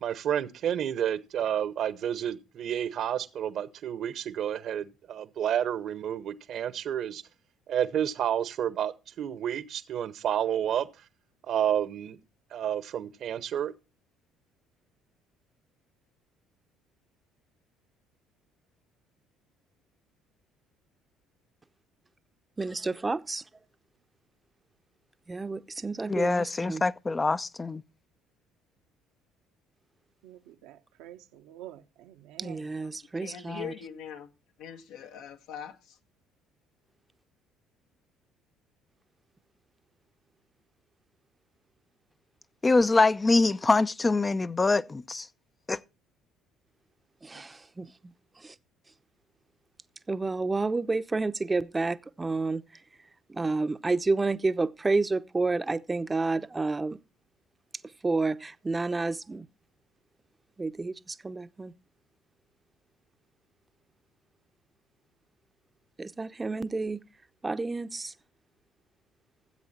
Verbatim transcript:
my friend Kenny that uh, I'd visit V A hospital about two weeks ago had a bladder removed with cancer, is at his house for about two weeks doing follow-up um, uh, from cancer. Minister Fox? Yeah, it seems like we yeah, it seems him. like we lost him. We'll be back. Praise the Lord. Amen. Yes, praise God. I hear you now, Minister uh, Fox. He was like me. He punched too many buttons. Well, while we wait for him to get back on, um, I do want to give a praise report. I thank God um, for Nana's. Wait, did he just come back on? Is that him in the audience?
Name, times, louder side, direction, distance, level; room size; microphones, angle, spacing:
voice 1, 0.0-7.2 7.7-8.9 9.2-10.9 11.5-12.2 12.5-13.7, right 10 dB, 60° right, 1.1 m, -30 dB
voice 2, 22.6-23.4 25.3-26.8 32.4-33.7 47.2-48.1 48.4-48.5 50.1-52.6 53.3-57.0 58.0-59.5 60.6-61.7 66.0-67.0 67.4-68.1, right 3 dB, 20° right, 0.8 m, -30 dB
voice 3, 26.1-27.8 42.6-45.3 45.7-45.8, left 3 dB, 25° left, 0.5 m, -24 dB
voice 4, 30.2-32.7 47.3-47.4, right 13 dB, 80° right, 1.2 m, -48 dB
voice 5, 33.1-34.3 34.6-36.0, left 8 dB, 75° left, 1.3 m, -42 dB
14.0 x 7.9 x 4.3 m
supercardioid pair, 80°, 0 cm